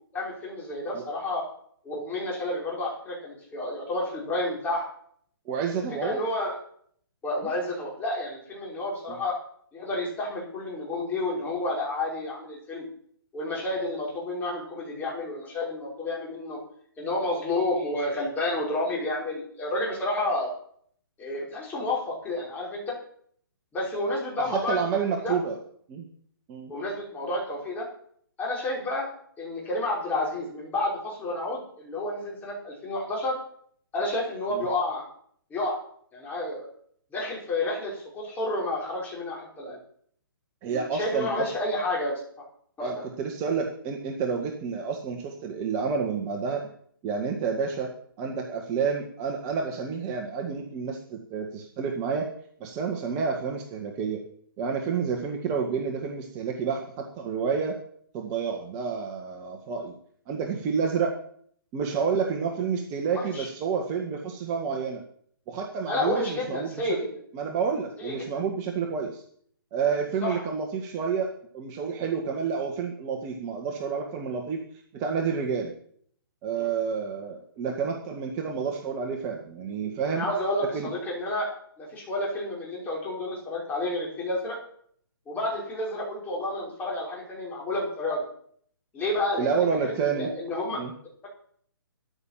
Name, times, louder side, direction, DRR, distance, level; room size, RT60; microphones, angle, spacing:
voice 1, 0.1-1.4 1.8-4.9 5.7-6.6 7.2-9.3 9.7-12.9 13.3-16.6 17.0-20.5 21.2-23.0 23.7-25.4 26.7-27.8 28.4-29.1 29.4-33.4 33.9-35.1 35.5-35.8 36.1-36.7 37.1-39.8 40.7-42.2 42.8-42.9 63.1-63.5 65.9-67.2 68.0-68.3 70.2-70.4 76.6-76.7 80.1-81.5 81.8-84.6 85.3-88.3 88.9-90.8, left 2 dB, 15° left, -3 dB, 5.3 m, -30 dB
voice 2, 5.5-6.2 7.4-7.5 9.1-9.2 24.4-25.6 25.9-26.1 26.5-26.7 34.5-34.7 40.6-41.5 42.8-46.6 47.0-47.9 48.2-52.3 52.6-54.2 54.6-57.8 58.1-59.9 60.3-61.1 61.7-65.0 65.5-67.0 67.3-69.2 69.7-71.3 71.5-74.6 74.9-75.7 76.4-80.3 80.7-80.9 89.4-90.3 90.8-90.9, right 6 dB, 25° right, 2 dB, 1.8 m, -29 dB
13.5 x 11.0 x 5.9 m, 0.62 s
hypercardioid pair, 150°, 12 cm